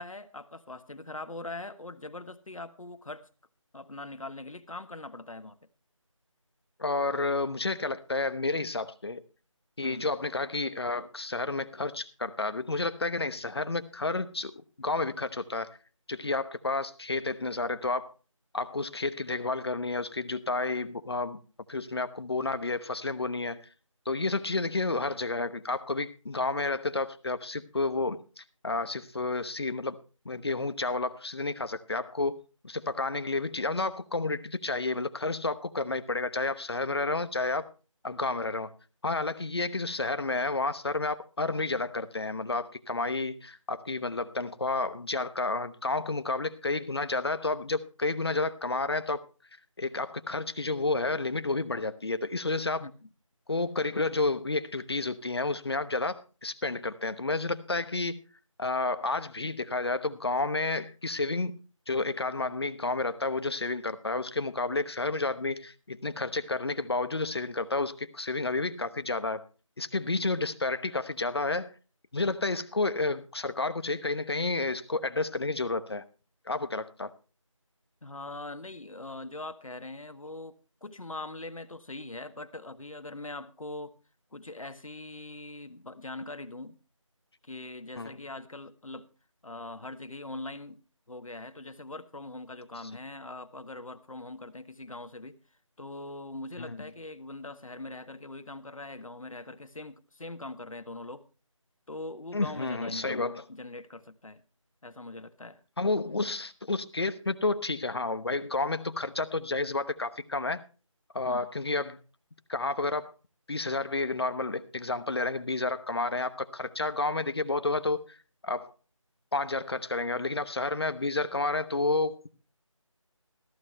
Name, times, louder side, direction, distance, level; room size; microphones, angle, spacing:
voice 1, 0.0-3.3 3.7-5.6 9.8-10.1 52.8-53.1 78.0-80.5 80.8-83.9 84.3-86.8 87.4-89.1 89.4-90.8 91.1-95.4 95.8-101.3 101.9-104.4 104.8-105.6 111.2-111.5, left 2 dB, 80° left, 1.3 m, -42 dB
voice 2, 6.8-9.2 9.8-15.8 16.1-18.1 18.5-21.4 21.7-23.6 24.1-30.0 30.2-37.6 38.0-38.7 39.0-49.2 49.8-52.8 53.5-58.2 58.6-61.6 61.9-69.5 69.8-71.7 72.1-76.0 76.5-77.1 88.0-88.1 96.6-96.9 102.3-103.4 105.8-110.6 111.1-112.0 112.5-113.1 113.5-118.2 118.4-118.7 119.3-122.3, left 3 dB, 50° left, 0.9 m, -30 dB
14.5 x 14.0 x 3.3 m
figure-of-eight pair, 170°, 17 cm